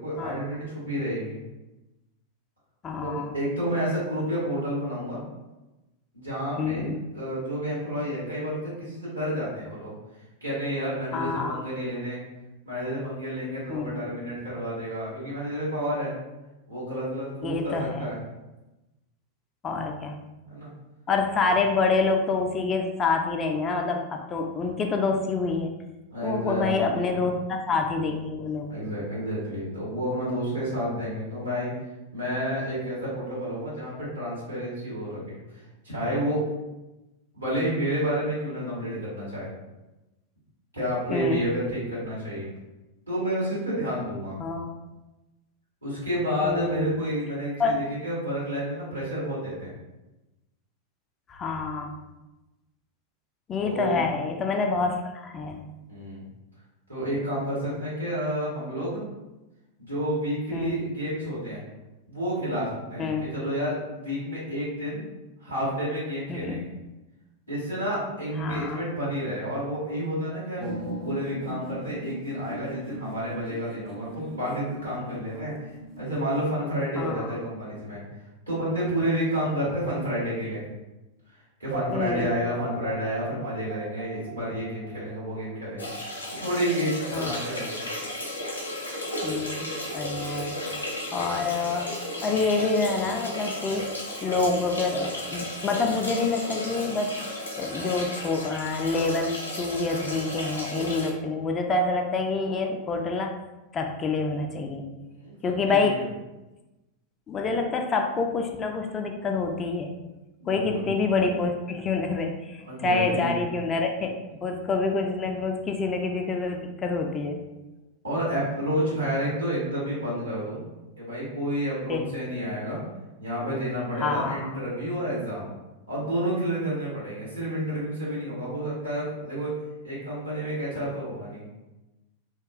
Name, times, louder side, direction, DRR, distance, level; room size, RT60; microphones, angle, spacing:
voice 1, 0.0-1.4 3.0-5.2 6.1-6.9 7.1-9.9 10.4-12.2 12.6-16.1 16.7-18.2 20.5-20.7 21.4-21.5 26.1-27.3 28.7-31.7 32.1-36.4 37.3-39.5 40.7-42.5 43.1-44.4 45.8-49.7 53.6-54.0 55.9-56.2 56.9-59.0 59.8-61.6 62.1-65.0 65.4-66.7 67.5-70.7 71.0-75.7 76.0-78.0 78.5-80.6 81.6-85.9 86.3-87.8 105.1-105.3 105.7-106.0 110.4-110.8 112.7-113.3 118.0-120.7 121.0-122.8 123.2-125.5 125.9-129.5 129.8-131.4, equal, 85° right, -8 dB, 1.4 m, -30 dB
voice 2, 2.8-3.3 6.6-7.0 11.1-11.6 13.7-14.0 17.4-18.1 19.6-20.1 21.1-25.7 26.2-28.7 41.1-41.5 44.4-44.7 46.4-46.9 47.6-47.8 51.3-51.9 53.5-55.6 60.5-60.8 63.0-63.3 66.3-66.6 68.4-68.8 77.0-77.4 81.9-82.3 87.1-87.4 89.2-89.7 89.9-90.6 91.1-91.9 92.2-93.8 94.2-97.1 97.6-103.3 103.7-104.8 105.4-106.0 107.3-109.9 110.5-114.1 114.4-117.4 121.9-122.0 124.0-124.5, left 4 dB, 25° left, 3 dB, 0.3 m, -27 dB
sound 1, 70.6-76.5, right 1 dB, 25° right, 0.6 m, -38 dB
sound 2, 81.7-85.7, right 2 dB, 65° right, 0.7 m, -37 dB
sound 3, 85.8-101.1, left 1 dB, 80° left, 0.5 m, -34 dB
2.8 x 2.2 x 2.5 m, 1.0 s
figure-of-eight pair, 90°, 0 cm